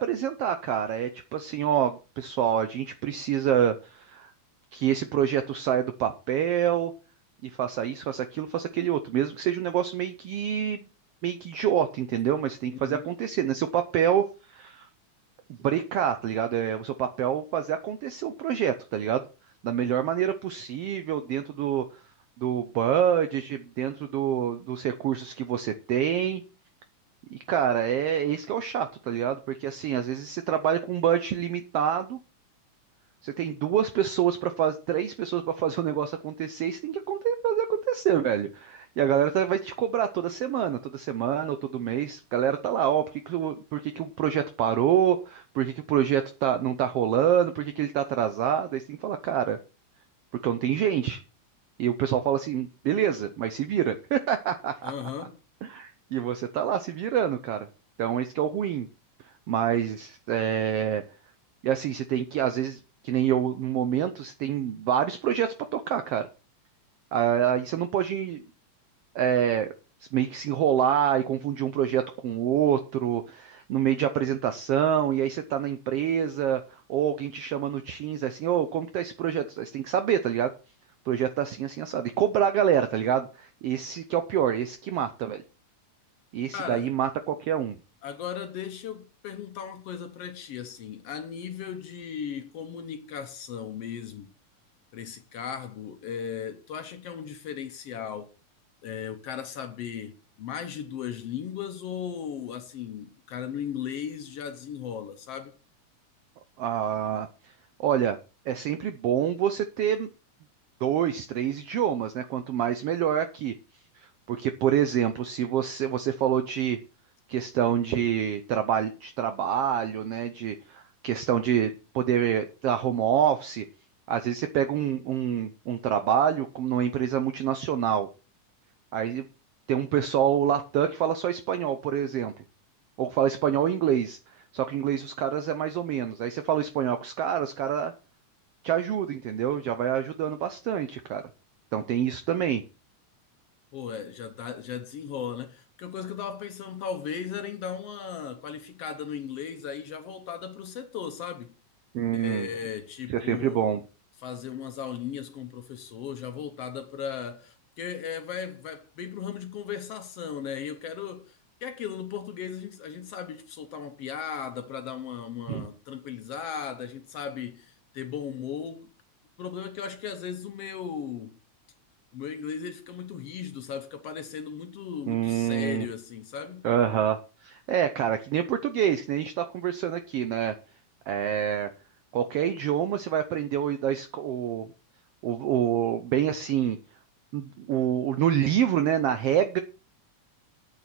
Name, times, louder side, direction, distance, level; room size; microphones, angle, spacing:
voice 1, 0.0-4.3 4.7-6.9 7.4-10.8 11.2-14.9 15.6-19.2 19.6-22.0 22.4-26.4 27.3-32.2 33.2-49.6 50.4-51.2 51.8-54.9 55.6-57.7 58.0-58.9 59.5-61.0 61.6-66.3 67.1-68.4 69.1-69.7 70.1-76.6 76.9-80.5 81.1-85.4 86.3-87.8 106.6-107.3 107.8-108.2 108.5-110.1 110.8-113.5 114.3-116.8 117.3-123.6 124.1-128.1 128.9-129.3 129.7-132.3 133.0-134.2 134.5-137.9 138.6-141.2 141.7-142.6 151.9-152.5 153.1-153.8 165.5-165.6 175.1-175.9 176.6-180.6 181.1-181.7 182.1-184.7 185.2-186.8 187.3-189.6, right 10 dB, 85° right, 1.3 m, -26 dB
voice 2, 12.7-13.1 54.8-55.3 86.5-86.9 88.0-94.3 94.9-98.3 98.8-105.6 143.7-151.5 152.1-153.6 154.2-168.9 169.4-171.4 172.1-176.7, left 8 dB, 65° left, 1.7 m, -36 dB
8.9 x 6.9 x 6.0 m
omnidirectional pair, 3.5 m